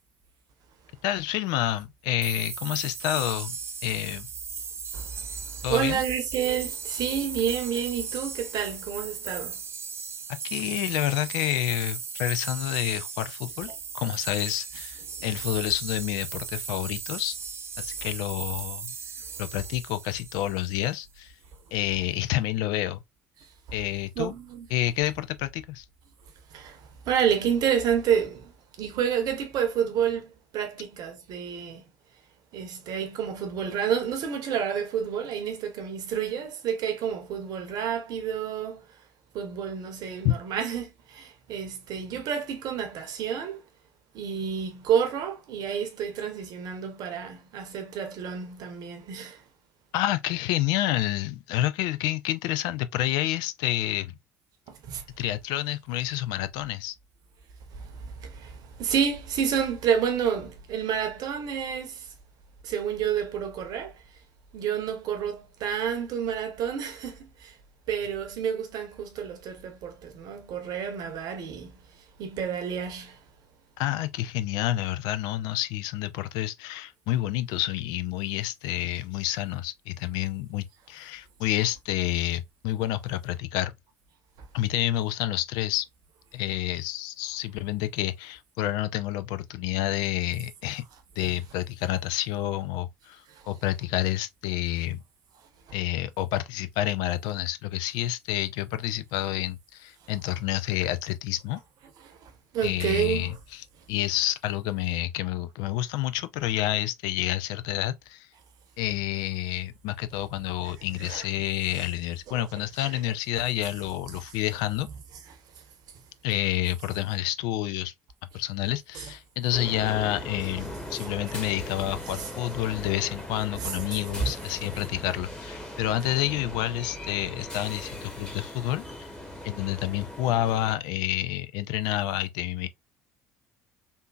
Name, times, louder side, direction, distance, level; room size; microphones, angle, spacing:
voice 1, 1.0-3.6 3.8-4.3 5.6-6.0 10.4-17.4 17.8-18.9 19.4-21.3 21.7-23.0 23.7-24.3 24.7-25.8 40.2-40.4 49.9-54.1 55.2-56.9 73.8-83.7 84.5-85.9 86.3-90.8 91.2-95.0 95.7-101.6 102.6-108.3 108.8-114.9 116.2-117.9 118.3-128.9 129.4-132.7, left 14 dB, 60° left, 0.4 m, -29 dB
sound 1, 2.2-20.9, right 6 dB, 30° right, 0.5 m, -37 dB
voice 2, 4.9-9.6 13.7-13.8 24.2-24.7 26.5-31.8 32.5-38.8 39.3-43.6 44.1-49.4 54.7-55.0 57.7-62.1 62.6-64.0 64.5-67.5 67.9-71.8 72.2-73.2 93.3-93.4 102.0-103.3 111.0-111.3 112.3-112.5 112.8-112.9 114.1-114.2 118.9-119.1 121.0-121.1 123.6-123.7 124.1-124.3, right 8 dB, 55° right, 0.9 m, -29 dB
sound 2, 119.5-130.8, equal, 10° left, 1.2 m, -39 dB
3.6 x 2.6 x 2.3 m
figure-of-eight pair, 55°, 8 cm